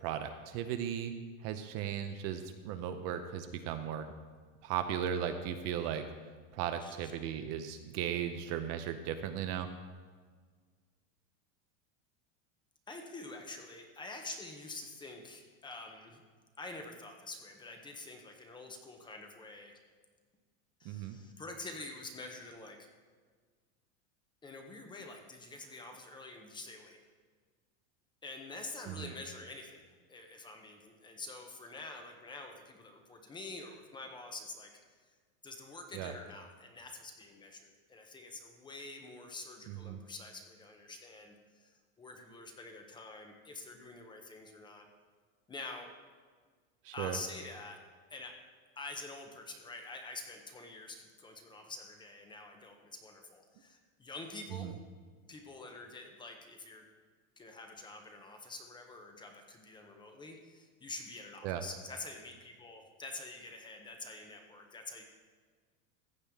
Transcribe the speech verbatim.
productivity has changed as remote work has become more popular? Like, do you feel like productivity is gauged or measured differently now? I do actually. I actually used to think, um, I never thought this way, but I did think like in an old school kind of way, Hmm. productivity was measured in like, in a weird way, like, did you get to the office early and did you stay late? And that's not really Hmm. measuring anything, i- if I'm being. And so for now, like now with the people that report to me or with my boss, it's like, does the work get done or Yeah. not? And that's what's being measured. And I think it's a way more surgical and Hmm. precise way to understand where people are spending their time, if they're doing the right things or not. Now, I'll Sure. say that, and I, as an old person, right? I, I spent twenty years going to an office every day, and now I don't, and it's wonderful. Young people, Hmm. people that are getting like, if you're going to have a job in an office or whatever, or a job that could be done remotely, you should be at an office because Yeah. that's how you meet people. That's how you get ahead. That's how you network. That's how you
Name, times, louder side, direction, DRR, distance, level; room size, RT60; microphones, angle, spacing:
voice 1, 0.0-1.1 1.4-4.1 4.6-6.1 6.5-9.7 20.8-21.2 28.9-29.1 35.9-36.1 39.7-40.0 46.8-47.2 54.6-54.7 61.4-61.6, right 9 dB, 40° right, 8 dB, 0.6 m, -36 dB
voice 2, 12.9-16.2 16.6-19.7 20.8-22.8 24.4-27.0 28.2-29.8 30.1-34.7 35.4-44.9 45.5-45.9 46.9-47.8 48.1-48.4 48.8-54.8 55.3-56.9 57.4-65.0, left 3 dB, 10° left, 4 dB, 0.7 m, -47 dB
15.0 x 8.1 x 3.5 m, 1.5 s
supercardioid pair, 160°, 40 cm